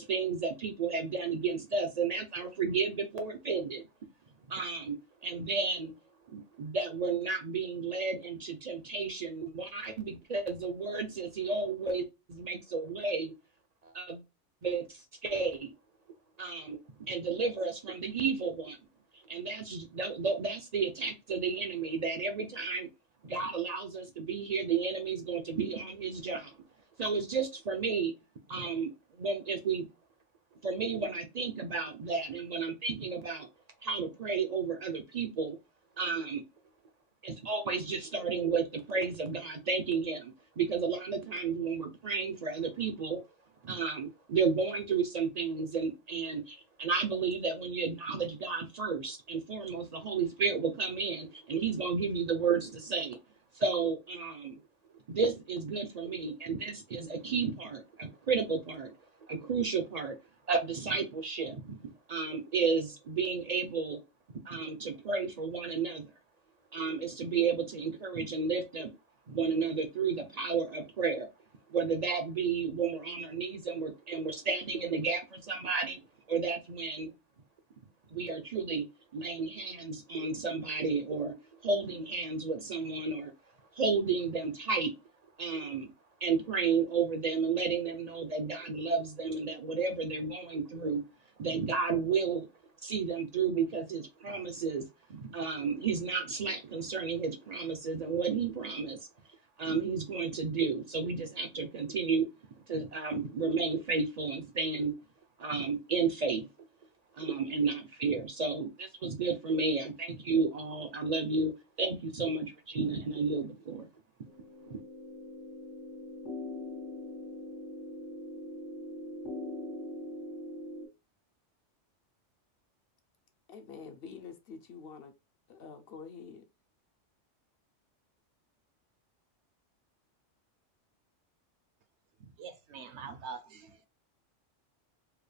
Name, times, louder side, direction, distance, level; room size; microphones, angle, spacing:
voice 1, 0.0-3.9 4.5-5.0 5.2-6.0 6.3-13.3 13.9-14.2 14.6-15.7 16.4-18.8 19.1-22.9 23.2-26.5 27.0-28.1 28.5-29.9 30.6-33.5 33.8-35.6 36.0-36.4 37.2-43.2 43.6-53.2 53.5-54.6 55.1-59.0 59.3-60.2 60.5-64.0 64.5-66.1 66.7-68.9 69.3-71.3 71.7-76.0 76.3-77.1 78.1-78.9 79.1-81.4 81.6-83.3 83.8-84.9 85.4-85.9 86.2-91.0 91.4-92.5 92.8-99.0 99.6-102.3 102.7-104.9 105.4-106.5 107.1-111.5 111.8-113.9 114.7-114.8, right 5 dB, 55° right, 0.4 m, -32 dB
sound 1, 114.3-120.9, left 1 dB, 85° left, 1.7 m, -42 dB
voice 2, 123.5-125.1 125.5-126.4, left 5 dB, 60° left, 0.7 m, -47 dB
voice 3, 132.2-133.9, right 5 dB, 70° right, 0.8 m, -45 dB
4.7 x 2.1 x 3.2 m
omnidirectional pair, 1.2 m